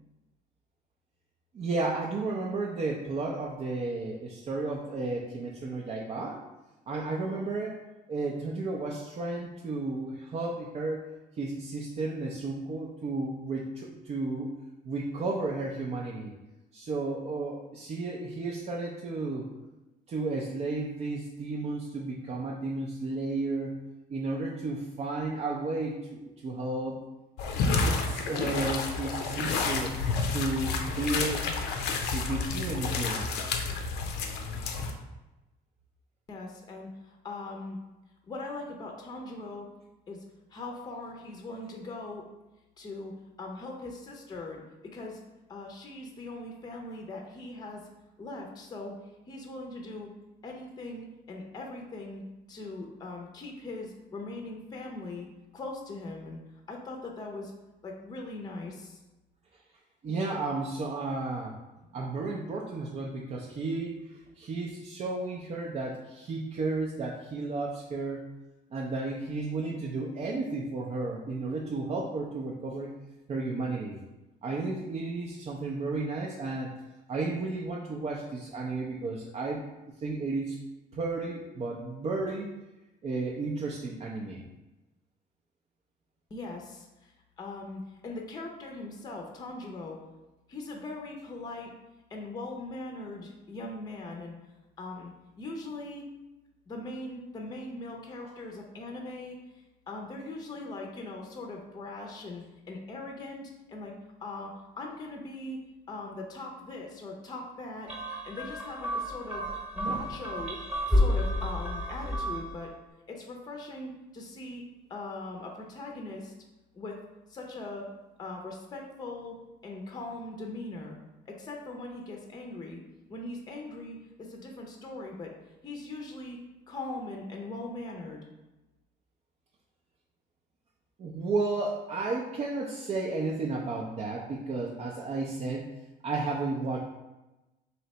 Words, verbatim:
Yeah, I do remember the plot of the story of uh, Kimetsu no Yaiba. I, I remember uh, Tanjiro was trying to help her, his sister Nezuko, to ret- to recover her humanity. So uh, she he started to to enslave these demons to become a demon slayer in order to find a way to to help his uh, his sister to heal to be healed again. Yes, and um, what I like about Tanjiro is how far he's willing to go to um, help his sister because uh, she's the only family that he has left. So he's willing to do anything and everything to um, keep his remaining family close to him. And I thought that that was like really nice. Yeah, um, so uh, I'm very important as well because he he's showing her that he cares, that he loves her, and that he's willing to do anything for her in order to help her to recover her humanity. I think it is something very nice, and I really want to watch this anime because I think it is pretty but very uh, interesting anime. Yes. Um, and the character himself, Tanjiro, he's a very polite and well-mannered young man. And um, usually the main the main male characters of anime, um, they're usually like you know sort of brash and and arrogant and like uh, I'm gonna be um, the top this or top that, and they just have like a sort of macho sort of um, attitude. But it's refreshing to see um, a protagonist with such a uh, respectful and calm demeanor, except for when he gets angry. When he's angry, it's a different story, but he's usually calm and, and well mannered. Well, I cannot say anything about that because, as I said, I haven't watched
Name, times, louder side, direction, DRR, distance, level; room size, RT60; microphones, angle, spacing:
voice 1, 1.5-6.4 6.9-7.8 8.1-11.1 11.4-14.5 14.8-16.3 16.7-19.5 20.1-23.7 24.1-27.0 27.7-29.9 30.3-31.5 32.1-33.3 60.0-61.5 61.9-68.2 68.7-72.9 73.3-74.0 74.4-76.7 77.1-79.6 80.0-80.6 80.9-82.5 83.0-84.4 109.9-110.0 131.0-135.7 136.0-136.8, right 3 dB, 40° right, -2 dB, 0.5 m, -33 dB
Walking in shallow water to shore, 27.4-34.9, left 4 dB, 80° left, 0.5 m, -30 dB
voice 2, 36.3-37.8 38.3-39.7 40.1-40.2 40.5-42.2 42.8-43.1 43.4-44.6 44.9-45.2 45.5-47.8 48.2-49.0 49.3-50.1 50.4-52.2 52.5-55.3 55.5-56.4 56.7-57.5 57.8-59.0 86.3-90.0 90.5-91.7 92.1-94.3 94.8-96.0 96.7-99.4 99.9-103.9 104.2-105.6 105.9-107.9 108.2-109.5 109.7-110.6 110.9-112.7 113.1-114.6 114.9-116.3 116.7-117.0 117.3-117.9 118.2-119.4 119.6-121.0 121.3-122.8 123.1-125.3 125.6-126.4 126.7-128.2, left 2 dB, 25° left, 1 dB, 0.6 m, -40 dB
sound 1, 107.9-112.6, left 1 dB, 10° right, 1.0 m, -30 dB
3.2 x 2.8 x 4.1 m, 1.0 s
cardioid pair, 110°, 17 cm